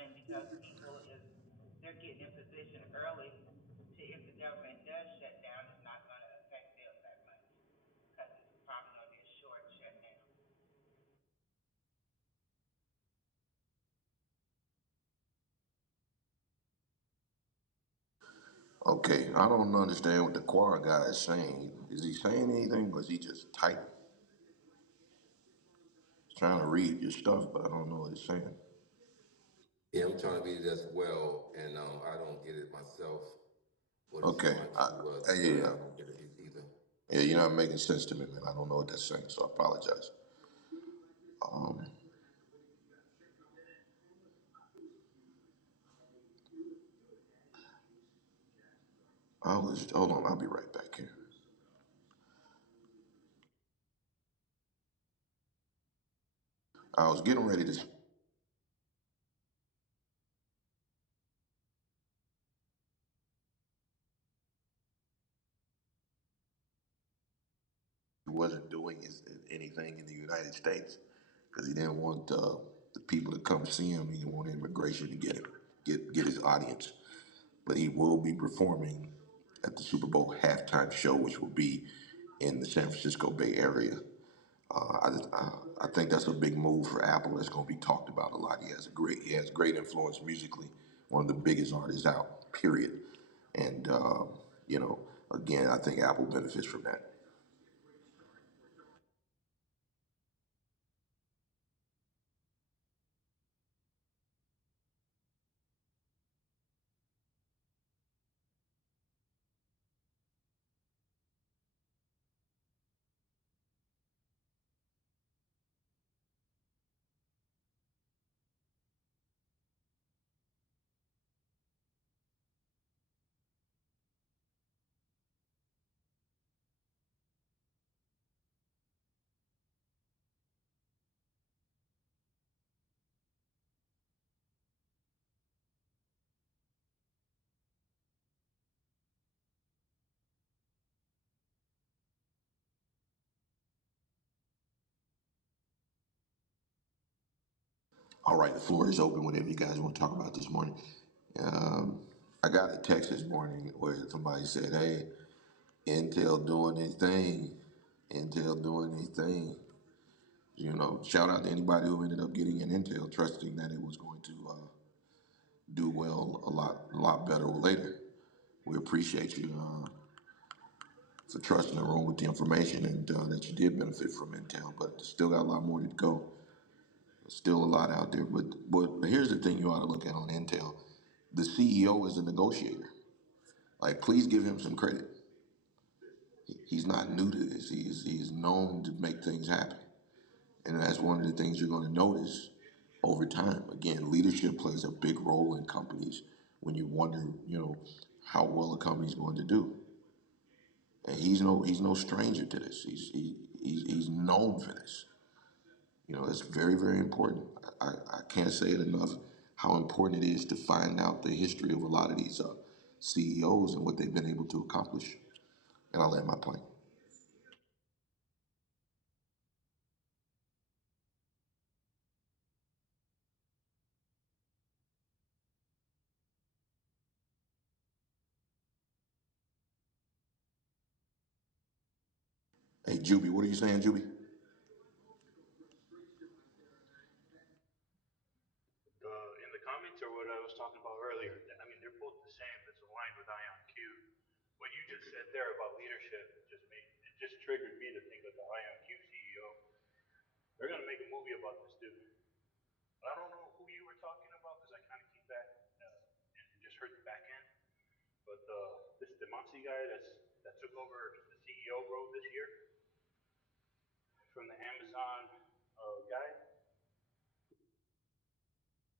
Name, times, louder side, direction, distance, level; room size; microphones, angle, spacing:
voice 1, 0.0-11.2, right 1 dB, 30° left, 3.0 m, -52 dB
voice 2, 18.2-23.9 26.4-28.5 34.2-35.8 37.1-40.1 40.7-41.9 43.7-43.8 44.7-44.9 46.5-46.8 47.5-47.7 49.4-51.3 56.7-57.9 68.3-71.0 71.5-72.6 73.1-75.6 75.9-79.1 79.6-84.0 84.7-90.7 91.1-93.2 93.5-94.4 94.7-97.0 148.2-151.0 151.3-152.0 152.4-155.2 155.9-157.6 158.1-159.6 160.5-164.7 165.7-168.0 168.7-169.9 171.3-176.3 177.2-180.8 181.3-182.9 183.8-185.1 186.0-186.2 186.5-189.8 190.6-192.7 193.0-196.2 196.6-199.8 201.0-205.0 206.1-209.2 209.6-212.6 213.0-215.2 215.9-216.6 232.8-234.3 234.7-234.8 235.9-236.3, right 4 dB, 90° right, 0.8 m, -33 dB
voice 3, 29.9-33.3 34.1-35.2 35.5-36.7, right 1 dB, 45° right, 3.1 m, -40 dB
voice 4, 239.0-244.0 244.6-249.5 250.6-251.5 251.8-251.9 253.0-255.0 255.3-255.4 255.8-256.0 256.3-257.4 258.3-260.2 260.4-261.2 261.4-262.5 264.4-265.5 265.8-266.4, right 1 dB, 5° left, 1.8 m, -48 dB
22.0 x 17.0 x 3.6 m
head